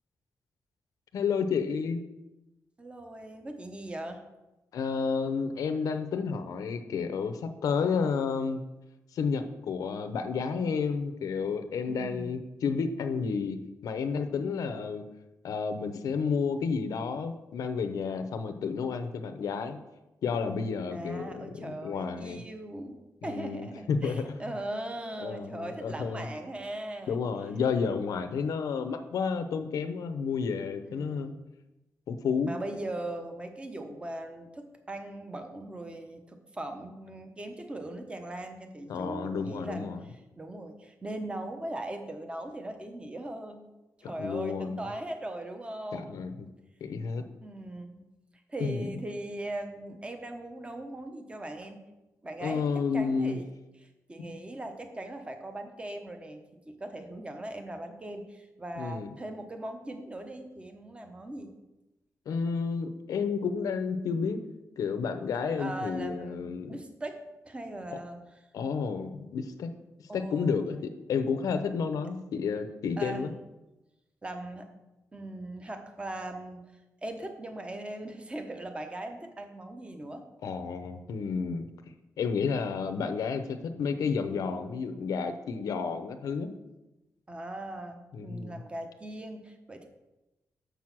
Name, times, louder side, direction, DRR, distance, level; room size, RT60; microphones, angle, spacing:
voice 1, 1.1-2.0 4.7-8.6 9.1-13.6 13.8-15.0 15.4-19.8 20.2-22.5 23.2-24.2 25.2-26.3 27.1-31.3 32.1-32.5 38.9-40.0 44.0-44.8 45.9-46.3 46.8-47.2 48.6-48.9 52.4-53.4 54.2-54.3 58.8-59.1 62.3-64.4 64.8-66.7 67.9-68.0 68.5-69.7 70.0-73.3 80.4-81.7 82.2-86.5 88.1-88.6, left 5 dB, 90° left, 8 dB, 0.7 m, -31 dB
voice 2, 2.8-4.2 11.9-12.4 20.9-27.2 30.8-31.4 32.5-43.7 44.0-46.3 47.4-48.0 48.5-51.8 52.2-53.5 53.8-61.5 65.6-68.2 70.1-70.7 73.0-73.4 74.2-74.7 75.1-76.7 77.0-80.3 87.3-89.9, right 1 dB, 20° right, 6 dB, 0.9 m, -39 dB
7.0 x 6.2 x 6.0 m, 1.0 s
wide cardioid pair, 125°, 6 cm